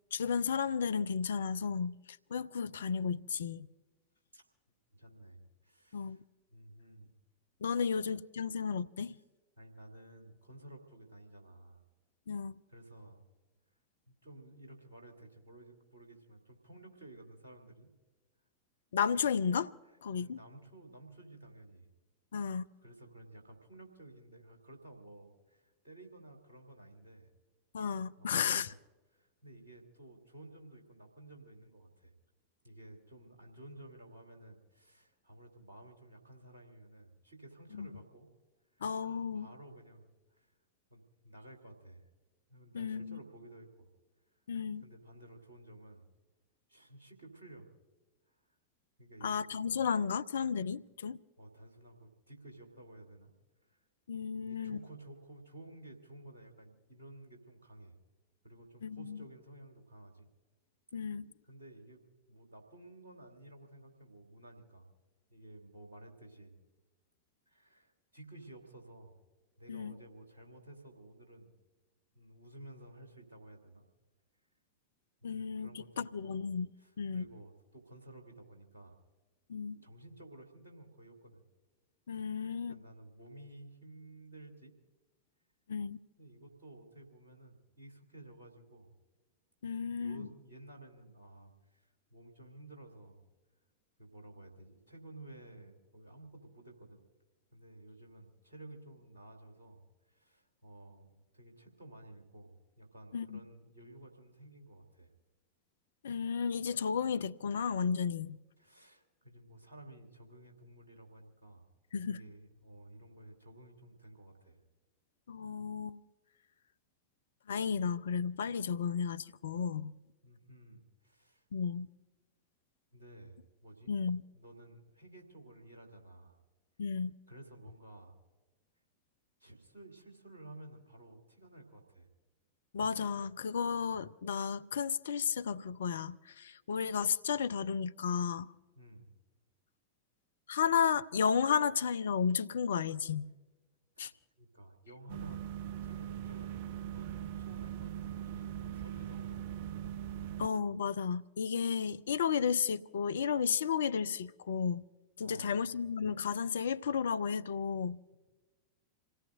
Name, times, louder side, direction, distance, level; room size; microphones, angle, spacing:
voice 1, 0.1-2.0 2.3-3.7 5.9-6.2 7.6-9.2 12.3-12.6 18.9-19.7 20.0-20.4 22.3-22.6 27.7-28.7 37.7-37.9 38.8-39.5 42.7-43.2 44.5-44.8 49.2-51.2 54.1-54.8 58.8-59.2 60.9-61.2 69.7-69.9 75.2-75.7 76.0-76.7 77.0-77.2 79.5-79.8 82.1-82.8 85.7-86.0 89.6-90.3 103.1-103.4 106.0-108.4 111.9-112.2 115.3-116.0 117.5-119.9 121.5-121.9 123.9-124.2 126.8-127.1 132.7-138.5 140.5-143.3 144.0-144.1 150.4-154.8 155.2-158.0, left 6 dB, 65° left, 0.4 m, -33 dB
voice 2, 4.9-6.2 6.5-7.1 7.7-8.0 9.6-11.8 12.7-13.2 14.1-17.9 19.8-21.9 22.8-27.3 28.2-28.8 29.1-32.1 32.6-38.3 38.7-40.5 40.9-42.0 42.5-43.9 44.8-46.1 46.7-47.7 48.3-48.4 49.0-49.4 51.4-53.3 53.7-53.8 54.4-58.0 58.4-60.3 61.0-61.1 61.4-62.0 62.3-64.9 65.3-66.6 67.5-69.1 69.6-71.6 72.1-73.8 75.2-76.4 76.8-79.0 79.8-81.4 82.6-84.7 86.2-88.9 89.9-93.2 94.0-97.0 97.5-105.1 108.6-111.7 112.1-114.6 120.2-121.4 122.9-123.9 124.3-126.4 127.3-128.2 129.4-132.1 138.7-139.1 144.0-144.1 144.4-149.8 155.2-155.7, right 1 dB, 75° right, 3.1 m, -54 dB
sound 1, 145.1-150.5, right 11 dB, 50° right, 0.4 m, -40 dB
28.0 x 17.5 x 2.6 m
figure-of-eight pair, 90°, 0 cm